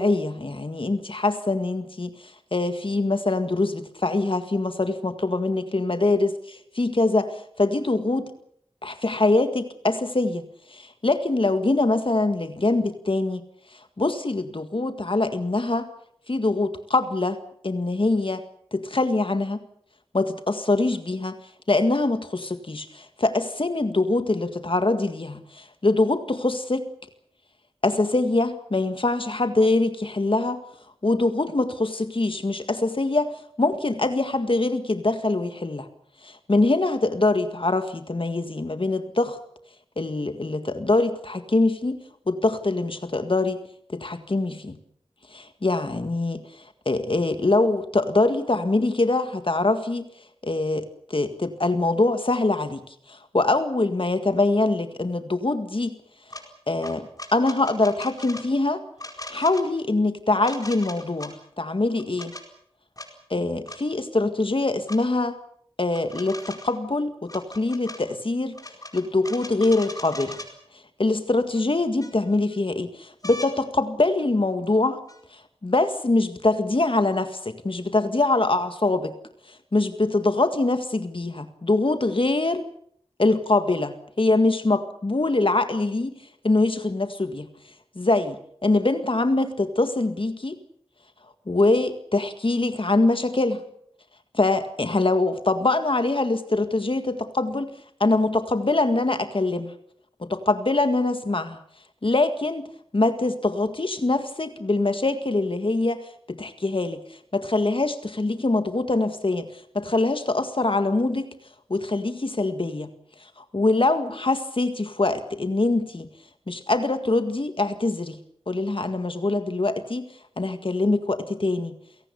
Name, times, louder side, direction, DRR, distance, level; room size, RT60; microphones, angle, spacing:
voice 1, 0.0-8.3 8.8-13.4 13.7-15.9 16.3-17.4 17.6-18.4 18.7-19.6 20.1-21.4 21.7-26.9 27.8-30.6 31.0-35.9 36.2-39.4 40.0-43.6 43.9-44.8 45.3-46.4 46.9-50.0 50.4-56.0 56.7-58.8 59.3-62.3 63.3-65.4 65.8-68.6 68.9-70.4 71.0-75.0 75.3-79.1 79.5-82.6 83.2-86.2 86.4-87.5 88.0-90.6 91.5-93.6 94.3-97.7 98.0-99.7 100.2-101.6 102.0-102.7 102.9-111.3 111.7-112.9 113.2-116.1 116.5-118.2 118.5-120.1 120.4-121.8, left 2 dB, 60° left, 9 dB, 1.9 m, -24 dB
Bike Horn play, 56.3-56.4 56.8-58.5 59.0-59.7 60.4-61.3 62.0-62.4 63.0-63.1 63.7-63.8 64.9-65.0 65.9-66.8 67.3-68.0 68.5-70.5 71.6-71.7 72.0-72.5 73.2-73.5 75.1-75.2, left 1 dB, 35° left, 4.7 m, -39 dB
29.0 x 17.5 x 7.0 m, 0.67 s
wide cardioid pair, 50°, 10 cm